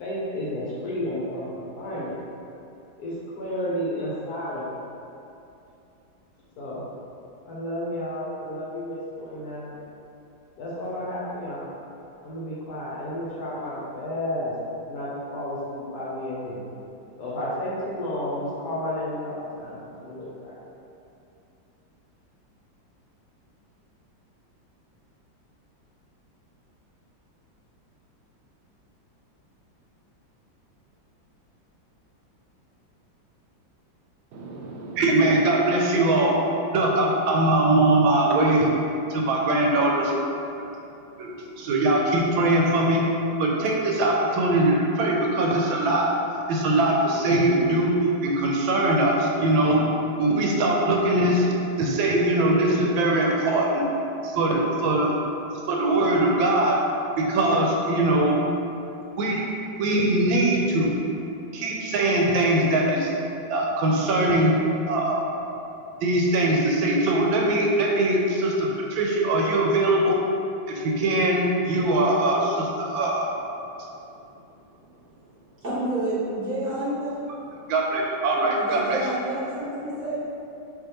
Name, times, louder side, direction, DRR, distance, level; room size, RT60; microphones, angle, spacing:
voice 1, 0.0-2.2 3.0-4.6 6.6-6.8 7.5-9.7 10.6-11.7 12.2-14.5 14.9-16.6 17.2-20.5, left 1 dB, 65° left, -7 dB, 1.1 m, -32 dB
voice 2, 34.3-38.7 39.1-40.1 41.2-41.3 41.6-43.0 43.4-46.1 46.5-49.8 50.2-51.5 51.8-53.8 54.2-55.2 55.5-56.8 57.2-58.4 59.2-59.4 59.8-60.9 61.5-63.1 63.5-64.5 64.9-65.2 66.0-70.2 70.7-73.3 77.7-79.0, right 1 dB, 85° right, -1 dB, 1.4 m, -22 dB
voice 3, 75.6-77.1 78.6-80.2, right 1 dB, 45° right, -11 dB, 1.8 m, -29 dB
5.9 x 2.8 x 2.9 m, 2.7 s
omnidirectional pair, 2.1 m